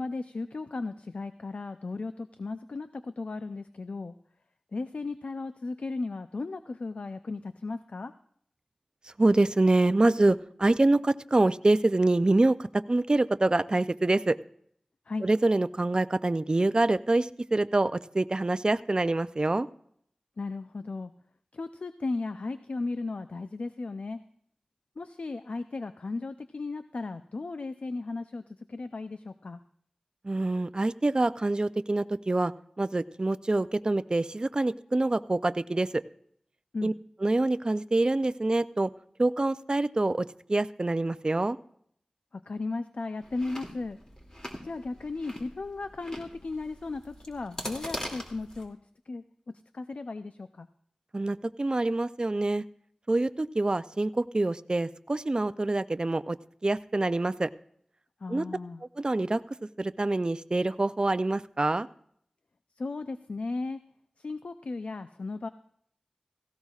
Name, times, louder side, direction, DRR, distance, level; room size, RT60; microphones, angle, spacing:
voice 1, 0.0-4.1 4.7-8.1 15.1-15.2 20.4-21.1 21.5-24.2 25.0-28.4 28.7-29.6 36.7-36.9 42.3-44.0 44.6-48.8 49.1-49.2 49.7-50.7 58.2-58.8 62.8-63.8 64.2-65.5, left 3 dB, 80° left, 10 dB, 0.5 m, -35 dB
voice 2, 9.2-14.4 15.2-19.7 30.2-32.5 32.8-36.0 36.8-36.9 37.2-38.9 39.2-41.6 51.1-52.6 53.1-56.4 56.6-57.5 58.3-58.5 59.0-59.4 59.8-61.9, right 2 dB, 40° right, 13 dB, 0.5 m, -26 dB
Chewing mastication, 43.2-48.6, equal, 30° left, 2.5 m, -42 dB
17.0 x 16.0 x 2.4 m, 0.65 s
wide cardioid pair, 50°, 2 cm